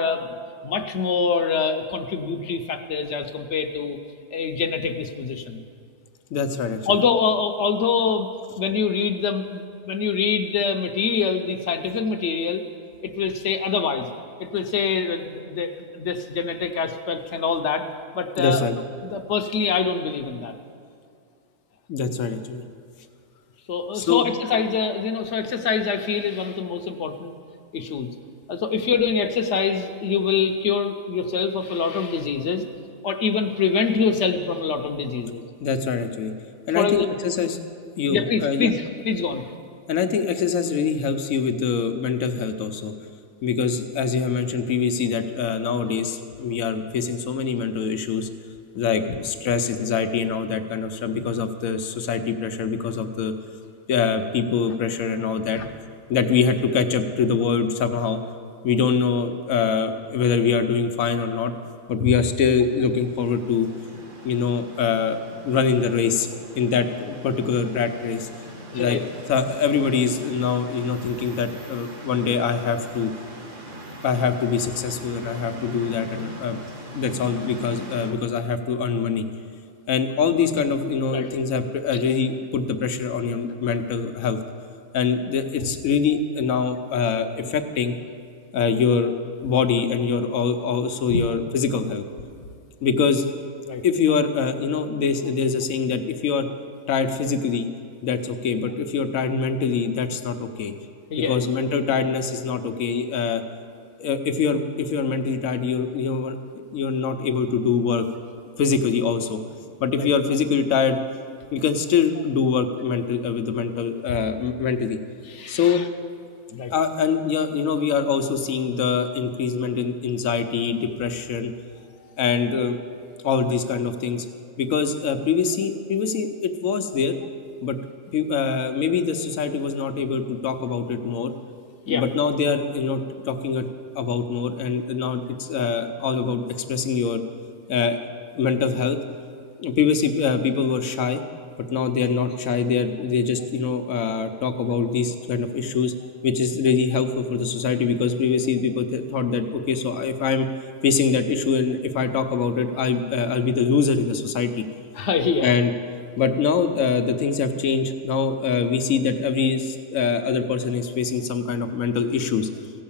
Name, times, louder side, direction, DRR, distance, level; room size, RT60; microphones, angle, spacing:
voice 1, 0.0-4.0 4.3-5.6 6.9-8.3 8.6-12.6 13.0-14.1 14.4-17.8 18.1-18.6 19.0-20.5 23.7-27.3 27.7-28.1 28.5-32.6 33.0-35.4 36.7-37.1 38.1-39.4 49.0-49.1 55.5-55.7 68.7-69.0 81.1-81.3 91.1-91.2 93.6-93.8 101.1-101.5 109.9-110.1 115.3-115.8 116.5-116.7 131.9-132.0 155.0-155.5, left 6 dB, 65° left, 7 dB, 0.9 m, -25 dB
voice 2, 6.3-7.0 18.4-18.8 21.9-22.6 23.9-24.3 35.6-36.3 36.7-37.6 38.0-38.7 39.9-42.9 43.4-48.3 48.7-53.3 53.9-55.6 56.1-58.2 58.6-61.5 61.9-63.7 64.2-66.3 66.6-68.3 68.7-69.0 69.3-73.1 74.0-76.6 76.9-79.3 79.9-84.4 84.9-87.9 88.5-89.2 89.4-92.0 92.8-93.2 93.8-96.5 96.9-97.7 98.0-100.7 101.3-103.4 104.0-106.4 106.7-108.1 108.6-109.4 109.8-111.0 111.5-115.0 115.5-115.8 116.7-121.5 122.2-122.8 123.2-124.3 124.6-127.2 127.6-127.8 128.1-131.3 131.9-133.7 133.9-136.4 136.7-137.2 137.7-138.0 138.3-139.0 139.6-141.2 141.7-145.9 146.2-150.5 150.8-154.6 155.4-155.7 156.2-162.5, left 6 dB, 90° left, 8 dB, 1.2 m, -23 dB
sound 1, 62.3-78.1, right 1 dB, 70° right, 1.8 m, -41 dB
16.0 x 5.5 x 7.2 m, 2.4 s
omnidirectional pair, 1.4 m